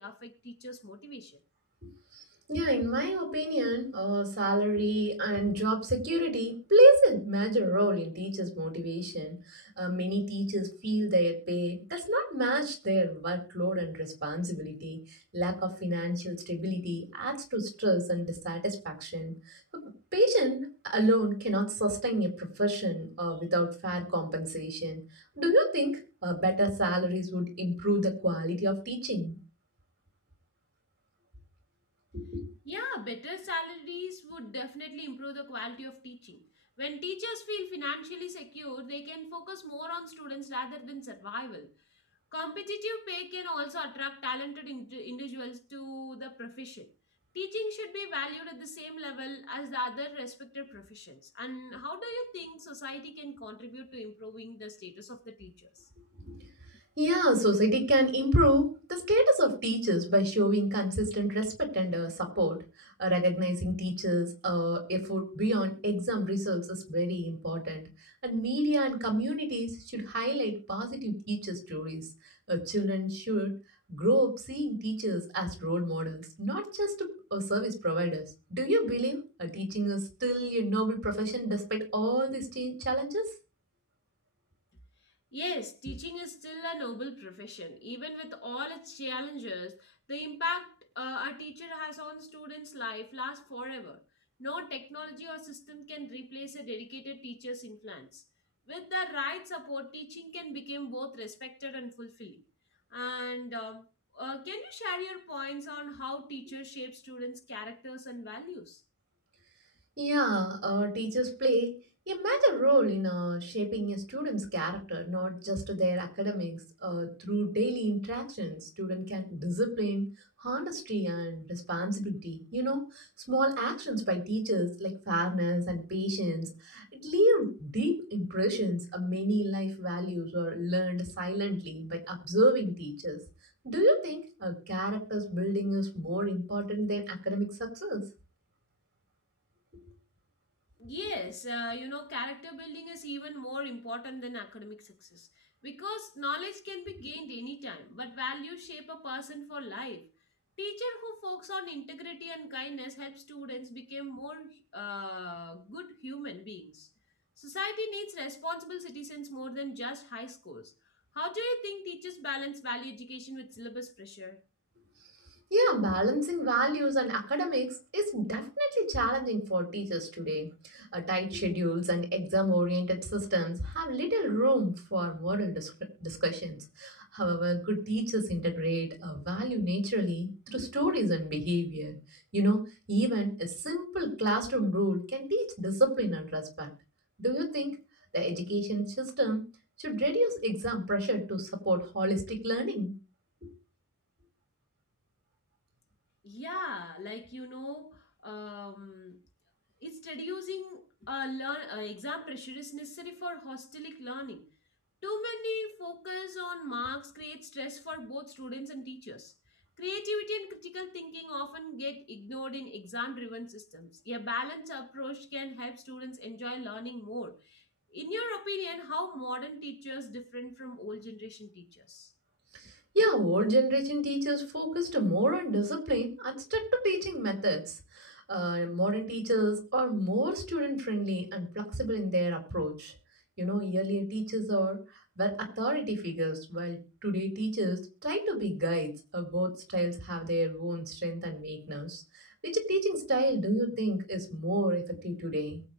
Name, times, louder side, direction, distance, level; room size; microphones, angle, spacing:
voice 1, 0.0-1.4 32.6-36.4 36.8-41.7 42.3-46.9 47.3-55.7 85.3-94.0 94.4-98.2 98.7-102.4 102.9-103.8 104.1-108.8 140.8-145.3 145.6-150.1 150.6-156.9 157.4-160.7 161.1-164.4 196.2-199.2 199.8-204.5 205.0-209.3 209.8-217.6 217.9-222.1, left 2 dB, 50° left, 2.3 m, -38 dB
voice 2, 1.8-2.2 2.5-15.0 15.3-19.8 20.1-25.0 25.4-29.4 32.1-32.4 56.2-56.5 57.0-67.8 68.2-72.0 72.5-73.5 73.9-83.3 110.0-111.8 112.1-120.0 120.4-133.2 133.6-138.0 165.5-175.7 176.0-182.0 182.3-182.6 182.9-186.7 187.2-187.8 188.1-189.4 189.8-192.9 193.4-193.5 222.9-227.7 227.9-232.9 233.4-234.8 235.2-242.0 242.4-245.6, right 1 dB, 50° right, 4.4 m, -29 dB
22.5 x 7.9 x 3.2 m
head